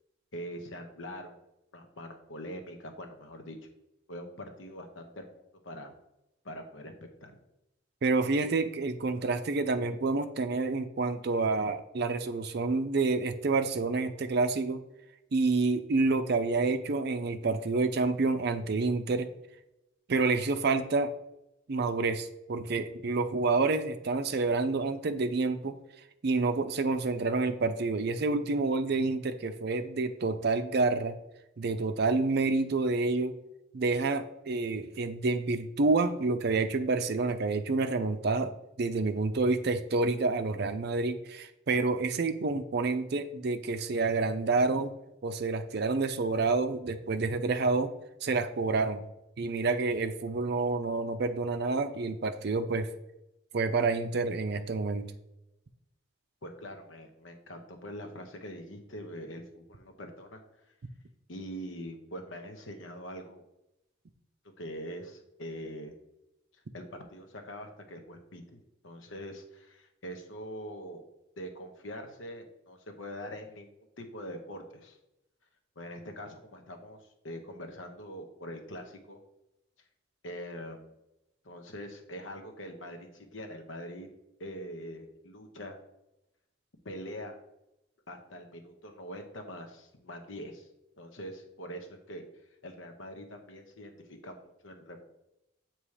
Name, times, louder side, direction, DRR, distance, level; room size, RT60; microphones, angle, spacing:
voice 1, 0.3-1.4 1.7-3.6 4.1-5.3 5.6-5.9 6.4-6.9 7.2-7.3 56.4-60.4 61.3-63.5 64.6-65.9 66.7-71.0 71.4-73.7 74.0-75.0 75.8-79.2 80.2-80.9 81.4-84.1 84.4-85.8 86.8-87.4 88.1-90.7 91.0-92.3 92.6-95.0, equal, 75° left, 5 dB, 0.9 m, -43 dB
voice 2, 8.0-14.8 15.3-19.3 20.1-21.1 21.7-25.8 26.2-31.2 31.6-33.3 33.7-38.5 38.8-44.9 45.2-47.9 48.2-49.0 49.4-52.9 53.5-55.1, right 3 dB, 55° right, 9 dB, 0.5 m, -28 dB
7.1 x 3.0 x 4.9 m, 0.89 s
head